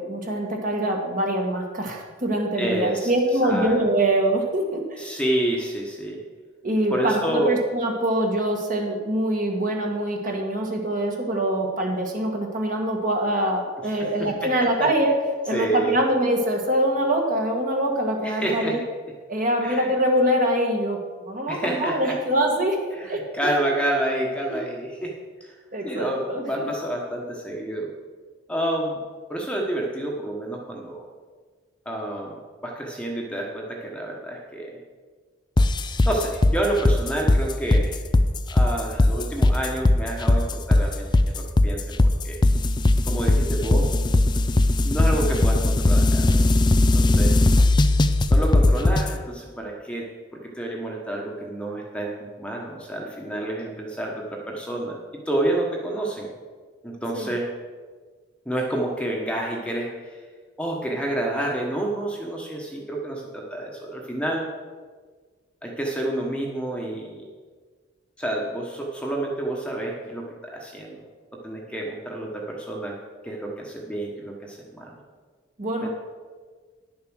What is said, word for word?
Mucha gente carga varias máscaras durante el día, así es como yo lo Exacto. veo. Sí, sí, sí. Y Por para otra eso persona puedo yo ser muy buena, muy cariñosa y todo eso, pero para el vecino que me está mirando po ah, eh, en la esquina de la calle, él me está Sí. mirando y me dice: "Esa es una loca, es una loca la que anda ahí. Ella mira qué rebulera ahí", y yo: "No, no, no, calmado, no así". Calma, calma ahí, calma ahí. Sí, no, Exacto. pa pasa bastante seguido. Am, por eso es divertido, por lo menos cuando, am, vas creciendo y te das cuenta que la verdad es que no sé, yo en lo personal creo que, ah, los últimos años me ha dejado de importar realmente qué es lo que piensen, porque, como dijiste vos, no es algo que puedas controlar realmente. Entonces, no lo controlas, entonces, ¿para qué? ¿Por qué te debería molestar algo que no está en tus manos? O sea, al final es el pensar de otra persona y todavía no te conocen. Sí. Entonces, no es como que vengas y quieres, oh, querés agradarle. No, no, si yo no soy así, creo que no se trata de eso. Al final hay que ser uno mismo y, o sea, vos so solamente vos sabés qué es lo que estás haciendo. No tenés que mostrarle a otra persona qué es lo que haces bien, qué es lo que haces mal. Bueno.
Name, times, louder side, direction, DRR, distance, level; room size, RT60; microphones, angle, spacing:
voice 1, 0.0-5.1 6.6-15.1 15.5-18.8 19.3-23.5 24.5-24.6 25.7-26.7 57.1-57.3 75.6-75.9, right 1 dB, 40° right, 1 dB, 1.6 m, -24 dB
voice 2, 2.6-3.1 3.4-3.7 5.0-6.2 6.9-7.5 14.0-14.3 14.6-14.7 15.5-16.0 18.2-18.7 19.6-19.9 21.5-22.2 23.0-25.1 25.4-25.6 25.8-26.2 26.5-27.9 28.5-29.0 29.3-31.1 31.8-34.8 36.0-38.0 38.5-41.9 42.2-42.4 43.0-43.9 44.8-46.4 46.9-47.3 48.3-50.1 50.5-55.0 55.3-56.3 56.8-57.5 58.4-60.2 60.6-64.5 65.6-67.2 68.2-70.9 71.4-72.9 73.2-74.9 75.8-75.9, right 1 dB, 5° left, -1 dB, 1.1 m, -29 dB
sound 1, 35.6-49.1, left 2 dB, 20° left, 0.3 m, -19 dB
10.5 x 7.0 x 6.3 m, 1.5 s
head